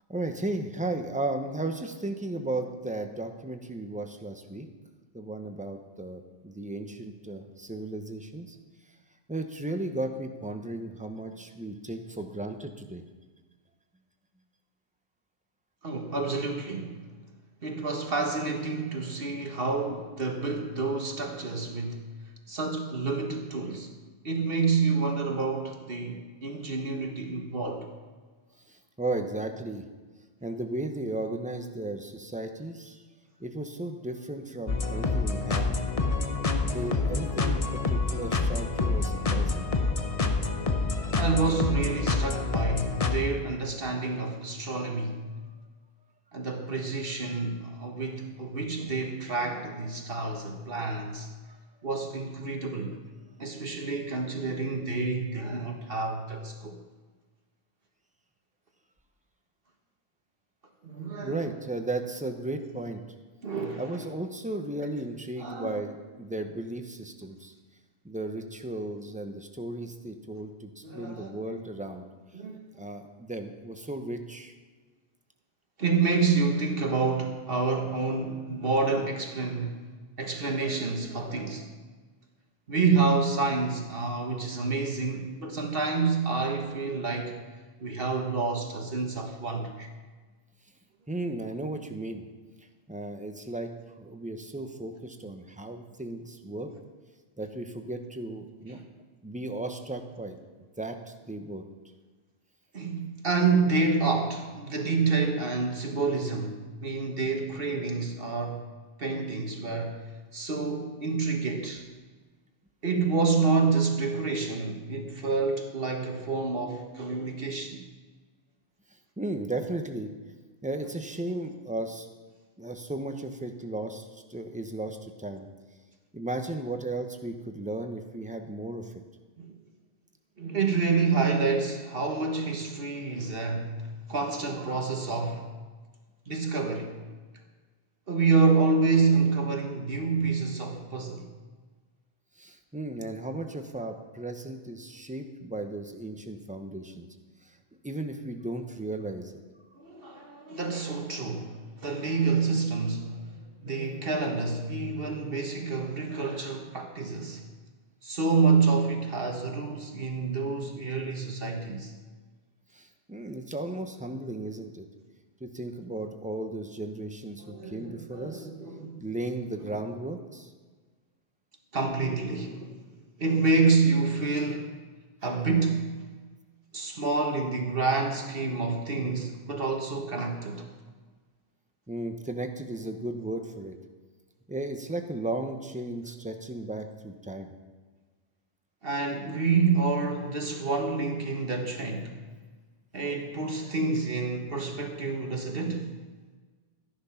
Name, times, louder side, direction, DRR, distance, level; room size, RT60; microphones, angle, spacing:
voice 1, 0.1-4.7 5.1-8.6 9.3-13.0 28.7-29.8 30.4-33.0 33.4-35.9 36.6-39.7 45.3-45.4 47.2-47.5 61.2-63.0 63.8-67.5 68.0-72.0 72.8-74.5 91.1-92.2 92.9-93.7 94.0-96.7 97.4-98.8 99.2-100.4 100.8-101.0 101.2-101.6 119.2-120.1 120.6-122.1 122.6-125.5 126.1-128.9 142.4-147.1 147.8-149.3 162.7-164.8 165.4-168.5 169.0-170.5 181.9-183.7 184.5-187.5, right 2 dB, 5° right, 5 dB, 1.0 m, -35 dB
voice 2, 15.8-17.0 17.6-22.0 22.5-23.9 24.2-27.9 41.2-45.2 46.3-51.3 51.8-53.0 53.4-56.8 60.8-61.4 63.4-64.0 65.4-65.7 70.8-71.6 72.3-72.6 75.8-79.8 80.2-81.7 82.7-87.4 87.8-89.9 98.7-98.8 102.7-108.6 109.0-110.0 110.3-111.8 112.8-117.8 121.3-121.4 129.4-129.5 130.4-135.4 136.3-137.0 138.1-141.2 149.8-157.4 158.0-161.9 167.4-169.0 169.7-169.8 171.7-172.7 173.2-174.7 175.2-175.9 176.7-180.7 188.8-192.2 192.9-195.9, right 4 dB, 60° right, 3 dB, 1.5 m, -28 dB
sound 1, 34.7-43.2, left 3 dB, 35° left, 0.9 m, -27 dB
13.5 x 10.5 x 5.8 m, 1.4 s
omnidirectional pair, 1.1 m